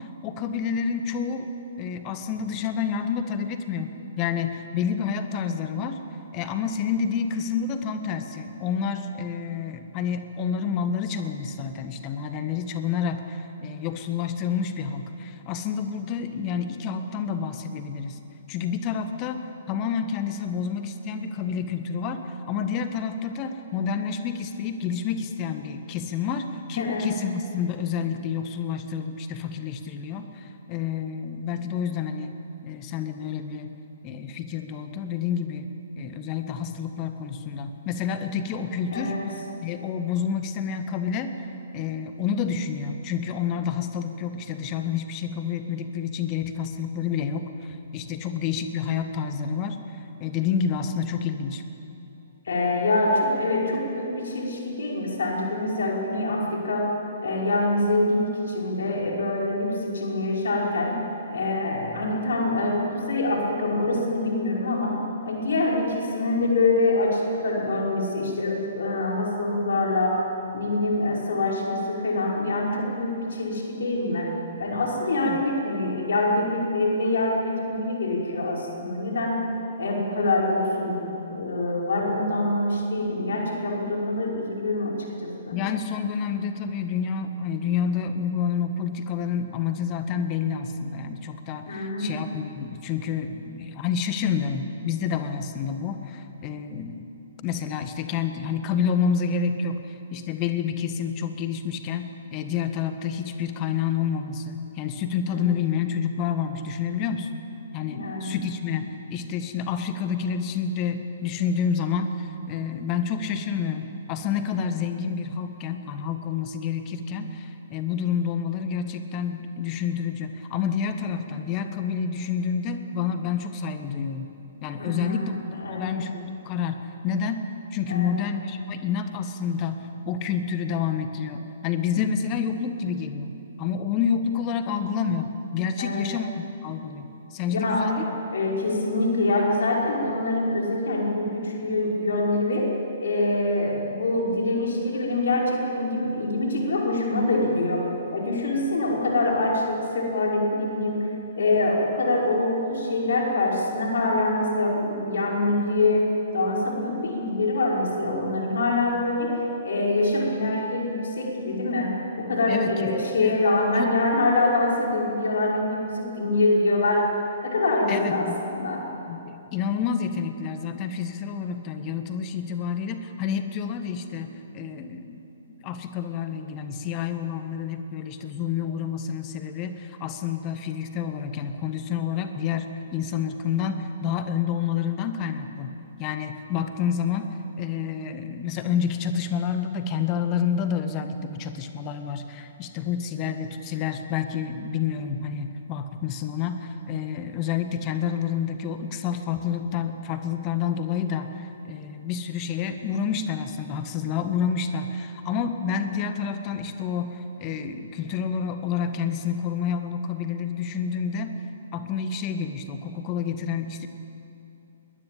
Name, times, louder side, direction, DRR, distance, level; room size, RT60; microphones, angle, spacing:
voice 1, 0.0-1.5 1.8-6.0 6.3-18.2 18.5-19.4 19.7-32.4 32.6-33.7 34.0-35.7 36.0-39.1 39.6-41.3 41.7-49.8 50.2-51.6 75.2-75.4 85.5-97.1 97.4-107.3 107.7-124.3 124.6-127.4 127.7-133.3 133.6-138.0 162.5-163.3 163.8-163.9 167.9-168.5 169.1-175.2 175.6-185.7 186.0-211.3 211.7-213.9, left 7 dB, 30° left, 8 dB, 1.7 m, -29 dB
voice 2, 26.8-27.1 38.9-39.3 52.5-56.9 57.2-61.0 61.3-65.0 65.3-70.2 70.5-74.3 74.6-79.4 79.8-85.6 91.7-92.1 105.3-105.5 107.9-108.4 124.8-125.3 125.6-126.0 127.9-128.2 135.8-136.1 137.5-142.7 143.0-151.1 151.4-156.1 156.3-159.3 159.6-167.1 167.4-168.9, left 2 dB, 60° left, -2 dB, 5.4 m, -25 dB
21.5 x 20.5 x 8.7 m, 2.9 s
figure-of-eight pair, 120°, 0 cm